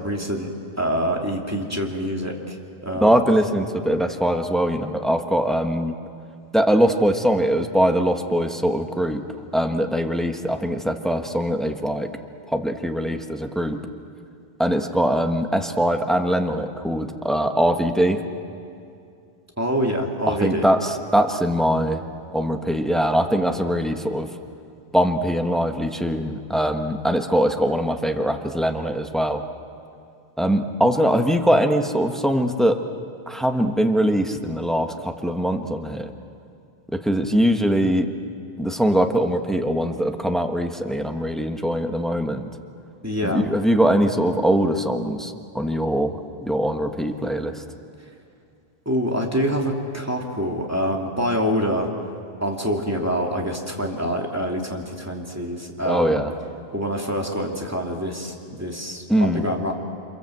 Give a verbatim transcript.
recent uh, E P, Jug Music. Um, no, I've been listening to a bit of S five as well, you know. I've got um, that a Lost Boys song, it was by the Lost Boys sort of group um, that they released. I think it's their first song that they've like publicly released as a group. And it's got um, S five and Len on it called uh, R V D. Oh yeah, R V D. I think that's that's in my on repeat, yeah, and I think that's a really sort of bumpy and lively tune. Um, and it's got it's got one of my favourite rappers, Len, on it as well. Um, I was gonna, have you got any sort of songs that haven't been released in the last couple of months on here? Because it's usually the songs I put on repeat are ones that have come out recently and I'm really enjoying at the moment. Yeah. Have you, have you got any sort of older songs on your your on repeat playlist? Oh, I do have a couple. Um, by older, I'm talking about, I guess, twenty, like early twenty twenties. Um, oh yeah. When I first got into kind of this this mm. underground rap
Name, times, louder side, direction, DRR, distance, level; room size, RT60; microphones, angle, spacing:
voice 1, 0.0-2.6 2.8-3.1 19.6-20.7 43.0-43.4 48.9-51.9 52.4-56.2 56.7-59.7, equal, 15° right, 0 dB, 2.6 m, -26 dB
voice 2, 3.0-6.0 6.5-9.2 9.5-12.1 12.5-13.8 14.6-18.2 20.3-22.0 22.3-24.3 24.9-29.4 30.4-32.8 33.3-36.1 36.9-38.1 38.6-42.5 43.2-47.6 55.8-56.3 59.1-59.5, equal, ahead, 5 dB, 1.3 m, -22 dB
29.0 x 25.5 x 7.9 m, 2.5 s
omnidirectional pair, 1.0 m